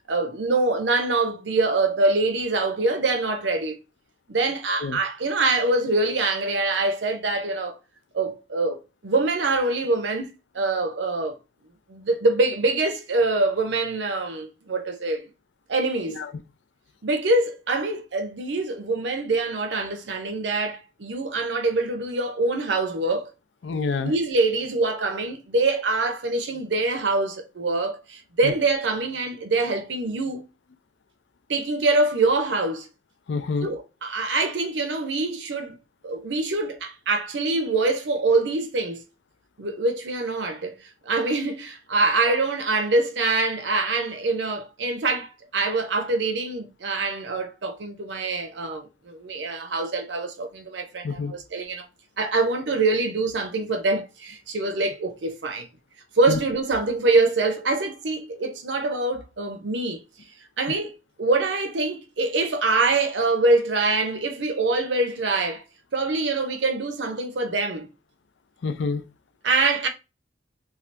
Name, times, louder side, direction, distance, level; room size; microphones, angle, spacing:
voice 1, 0.1-3.8 4.3-7.8 8.1-8.8 9.0-11.4 11.9-15.3 15.7-16.2 17.0-23.3 24.0-30.4 31.5-32.9 33.6-35.8 36.0-39.0 39.6-51.9 52.2-55.7 56.2-60.0 60.6-60.9 61.2-65.6 65.9-67.9 69.4-69.9, right 3 dB, 80° right, 0.6 m, -24 dB
voice 2, 23.6-24.1 33.3-33.7 51.0-51.3 56.3-56.4 68.6-69.0, left 4 dB, 80° left, 0.4 m, -27 dB
2.8 x 2.3 x 3.2 m
head